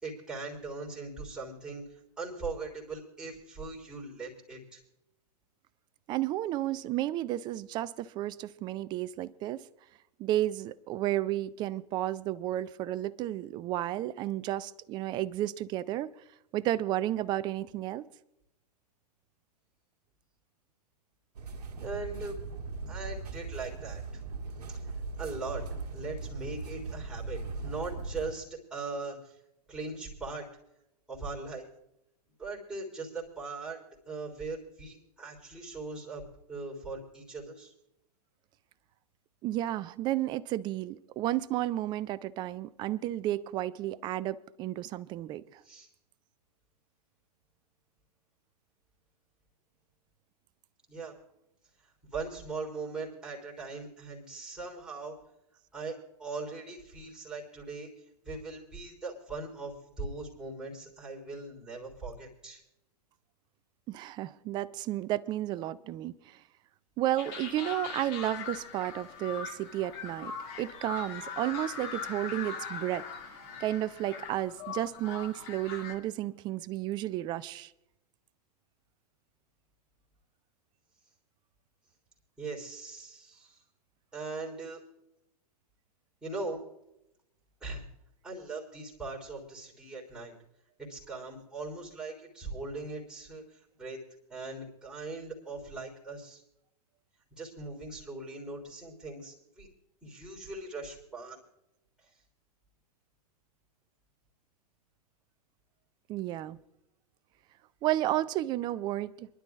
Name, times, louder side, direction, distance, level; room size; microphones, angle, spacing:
voice 1, 0.0-1.8 2.2-4.8 21.8-22.4 22.9-24.0 24.6-24.8 25.2-25.6 25.9-29.2 29.7-30.5 31.1-31.6 32.4-33.8 34.1-36.2 36.5-37.7 45.6-45.9 50.9-51.1 52.1-55.1 55.7-57.9 58.2-62.6 82.4-83.6 84.1-84.8 86.2-86.6 87.6-87.8 88.2-90.3 90.9-93.4 93.8-94.0 94.3-96.4 97.3-99.7 100.0-101.4, right 3 dB, 5° right, 3.7 m, -40 dB
voice 2, 6.1-9.6 10.2-16.1 16.5-18.1 39.4-45.6 63.9-66.4 67.0-73.1 73.6-77.7 106.1-106.6 107.8-109.3, right 14 dB, 20° right, 0.4 m, -32 dB
sound 1, 21.3-28.3, right 4 dB, 70° right, 1.4 m, -39 dB
sound 2, 67.2-75.9, left 6 dB, 40° left, 2.3 m, -41 dB
27.5 x 11.5 x 2.4 m
figure-of-eight pair, 115°, 21 cm